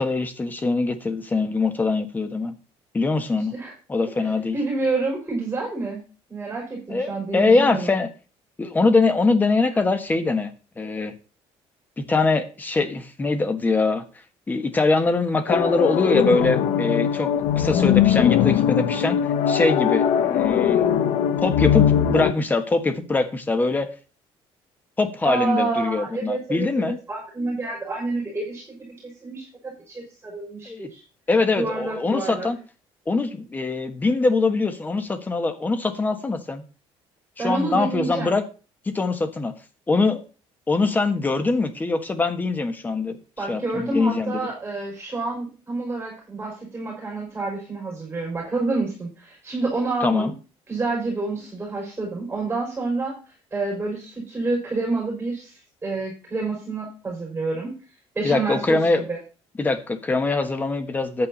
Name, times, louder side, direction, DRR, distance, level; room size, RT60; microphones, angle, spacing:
voice 1, 0.0-2.5 2.9-3.5 3.9-4.6 6.9-8.1 8.6-10.5 10.8-11.1 12.0-14.0 14.5-17.3 17.6-19.2 19.5-20.8 21.4-23.9 25.0-27.0 30.6-30.9 31.3-32.6 33.1-36.6 37.4-38.4 38.8-39.5 39.9-40.2 40.7-43.2 43.5-44.5 50.0-50.3 58.2-59.0 59.6-61.3, left 3 dB, 15° left, 8 dB, 1.5 m, -23 dB
voice 2, 4.2-6.0 6.3-7.9 25.2-31.0 31.5-32.5 37.4-38.3 43.4-50.3 50.7-53.2 53.5-55.5 55.8-57.7 58.1-58.8 59.1-59.2, right 3 dB, 15° right, -1 dB, 5.1 m, -28 dB
sound 1, 15.5-22.3, left 9 dB, 85° left, 1.0 m, -20 dB
10.0 x 8.9 x 4.2 m, 0.34 s
cardioid pair, 150°, 11 cm